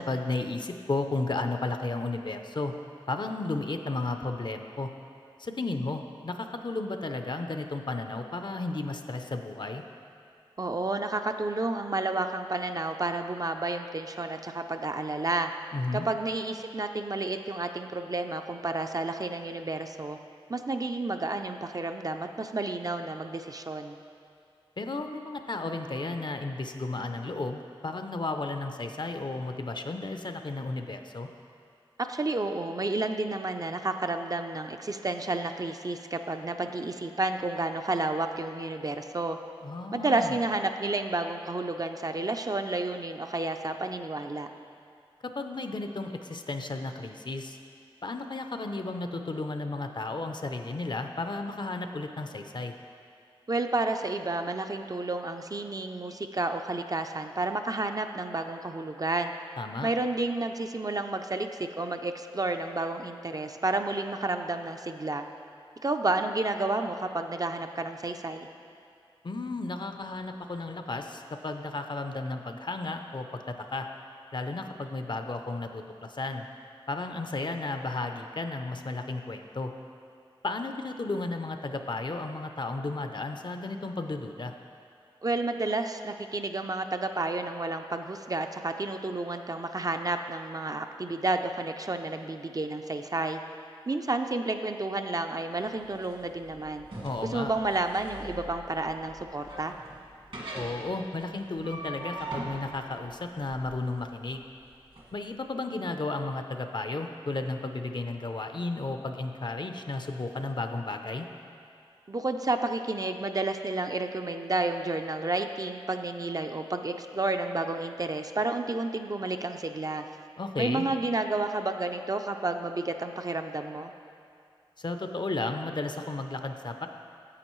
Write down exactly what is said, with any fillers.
Pag naiisip ko kung gaano kalaki ang universo, parang lumiit ang mga problema ko. Sa tingin mo, nakakatulong ba talaga ang ganitong pananaw para hindi ma-stress sa buhay? Oo, nakakatulong ang malawakang pananaw para bumaba yung tensyon at saka pag-aalala. Kapag Mhm. naiisip nating maliit yung ating problema kumpara sa laki ng universo, mas nagiging magaan yung pakiramdam at mas malinaw na magdesisyon. Pero may mga tao rin kaya na imbis gumaan ang loob, parang nawawalan ng saysay o motibasyon dahil sa laki ng universo? Actually, oo, may ilan din naman na nakakaramdam ng existential na krisis kapag napag-iisipan kung gaano kalawak yung universo. Madalas Ah, hinahanap nila yung bagong kahulugan sa relasyon, layunin o kaya sa paniniwala. kapag may ganitong existential na krisis, paano kaya karaniwang natutulungan ng mga tao ang sarili nila para makahanap ulit ng saysay? Well, para sa iba, malaking tulong ang sining, musika o kalikasan para makahanap ng bagong kahulugan. Tama? Mayroon ding nagsisimulang magsaliksik o mag-explore ng bagong interes para muling makaramdam ng sigla. Ikaw ba, anong ginagawa mo kapag naghahanap ka ng saysay? Hmm, nakakahanap ako ng lakas kapag nakakaramdam ng paghanga o pagtataka, lalo na kapag may bago akong natutuklasan. Parang ang saya na bahagi ka ng mas malaking kwento. Paano tinutulungan ng mga tagapayo ang mga taong dumadaan sa ganitong pagdududa? Well, madalas nakikinig ang mga tagapayo ng walang paghusga at saka tinutulungan kang makahanap ng mga aktibidad o koneksyon na nagbibigay ng saysay. Minsan, simpleng kwentuhan lang ay malaking tulong na din naman. Oo Gusto nga. mo bang malaman yung iba pang paraan ng suporta? Oo, malaking tulong talaga kapag may nakakausap na marunong makinig. May iba pa bang ginagawa ang mga tagapayo tulad ng pagbibigay ng gawain o pag-encourage na subukan ng bagong bagay? Bukod sa pakikinig, madalas nilang irekomenda yung journal writing, pagninilay o pag-explore ng bagong interes para unti-unting bumalik ang sigla. May mga Okay. ginagawa ka bang ganito kapag mabigat ang pakiramdam mo? Sa totoo lang, madalas akong maglakad sa pa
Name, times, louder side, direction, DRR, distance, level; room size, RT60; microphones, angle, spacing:
voice 1, 0.0-2.7 3.1-4.9 5.4-9.8 15.7-16.0 24.8-31.3 39.6-40.3 45.2-47.6 48.0-52.7 59.6-59.9 69.2-73.9 74.3-76.5 76.9-79.7 80.4-84.5 97.0-97.5 100.5-104.4 105.1-111.3 120.4-120.9 124.8-126.9, left 2 dB, 55° left, 6 dB, 0.5 m, -33 dB
voice 2, 10.6-15.5 15.9-20.2 20.5-24.0 32.0-39.4 39.9-44.5 53.5-59.3 59.8-65.3 65.8-68.5 85.2-93.4 93.9-96.9 97.2-99.7 112.1-120.0 120.6-123.9, right 2 dB, 40° right, 6 dB, 0.4 m, -31 dB
sound 1, 95.5-105.1, right 1 dB, 65° right, 1.7 m, -42 dB
9.7 x 7.8 x 3.1 m, 2.4 s
wide cardioid pair, 65°, 9 cm